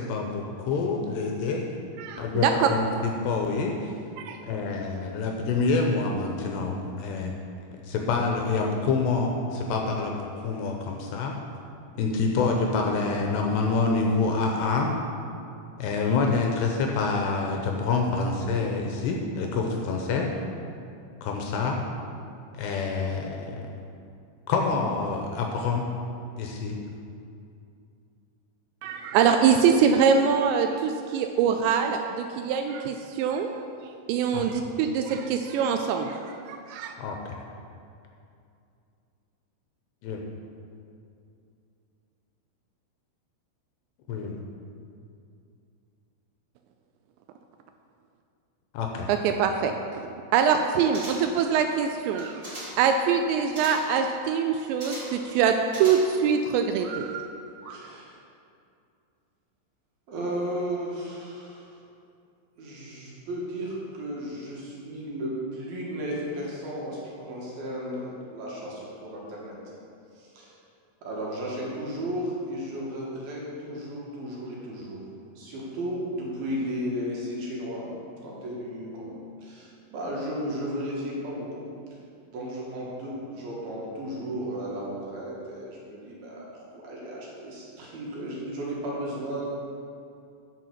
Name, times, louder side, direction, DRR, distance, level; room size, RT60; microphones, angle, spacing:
voice 1, 0.0-1.7 2.2-3.9 4.4-7.3 7.8-11.4 12.0-14.9 15.8-20.3 21.2-21.8 22.6-23.5 24.5-25.9 26.4-26.8 34.3-34.7 37.0-37.4 40.0-40.2 44.1-44.4 48.7-49.1, left 4 dB, 80° left, 1 dB, 2.7 m, -27 dB
voice 2, 2.0-2.5 4.3-4.4 28.8-33.5 34.1-36.9 49.1-49.7 50.3-52.4 52.8-57.3 57.6-57.8, right 7 dB, 85° right, 5 dB, 2.7 m, -24 dB
sound 1, 50.9-51.4 52.1-52.9 53.5-54.0 54.8-55.3 55.7-56.3 56.7-56.8, right 1 dB, 25° right, 1.7 m, -40 dB
voice 3, 57.7-58.2 60.1-61.8 62.6-69.6 70.1-70.5 71.0-75.0 75.4-79.1 79.4-81.6 82.3-89.5, equal, 60° right, -5 dB, 3.1 m, -34 dB
9.2 x 6.5 x 6.2 m, 2.5 s
omnidirectional pair, 5.3 m